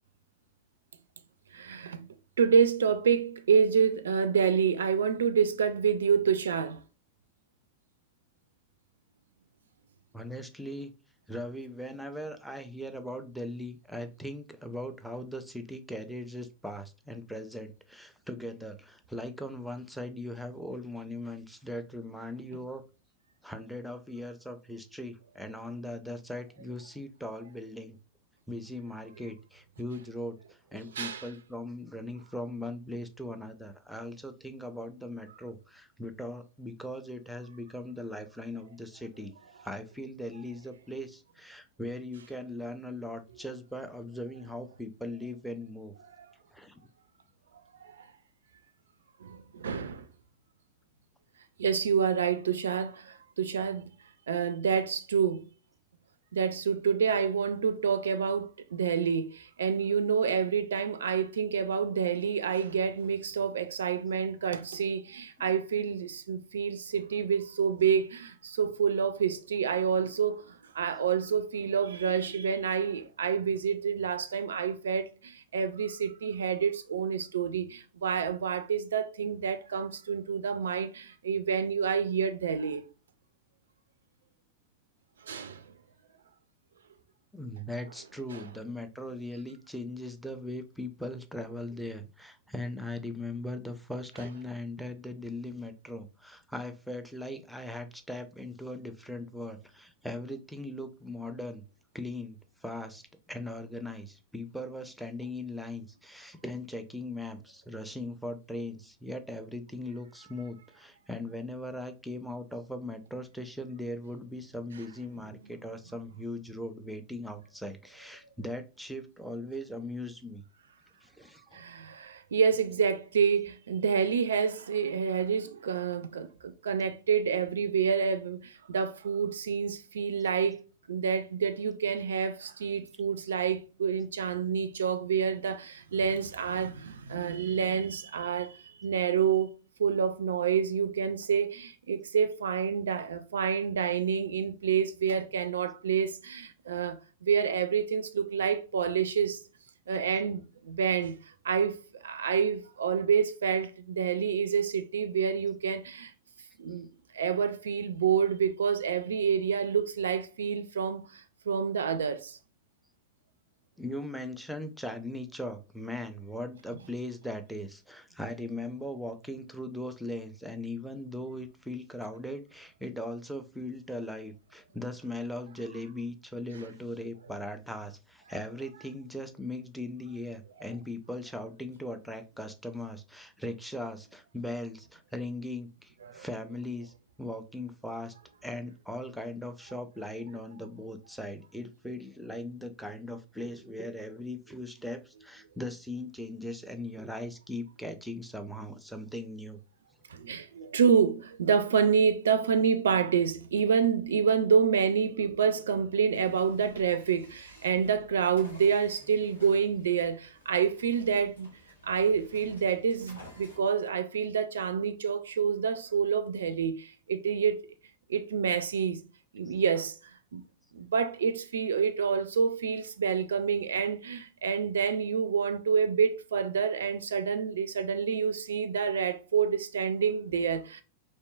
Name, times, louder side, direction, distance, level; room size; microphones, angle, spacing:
voice 1, 1.5-2.1 2.4-6.8 22.5-22.6 31.0-31.3 47.8-48.1 49.2-50.1 51.6-53.9 54.3-55.5 56.3-82.8 85.3-85.6 88.3-88.4 121.5-130.6 130.9-139.5 139.8-149.4 149.9-151.2 151.4-151.8 152.0-156.1 156.6-156.9 157.1-162.4 186.0-186.3 200.1-217.6 218.1-219.0 219.3-220.0 220.3-220.5 220.7-230.8, right 7 dB, 65° right, 0.3 m, -28 dB
voice 2, 10.1-10.9 11.3-22.8 23.4-28.0 28.5-39.3 39.6-45.9 46.5-46.8 65.4-65.6 87.3-101.6 101.9-120.4 121.0-121.6 132.8-132.9 133.4-133.5 163.8-186.9 187.2-188.1 188.4-199.6, left 1 dB, ahead, 0.5 m, -39 dB
sound 1, 206.1-213.6, left 1 dB, 80° left, 1.2 m, -55 dB
4.3 x 3.1 x 2.3 m
figure-of-eight pair, 90°, 0 cm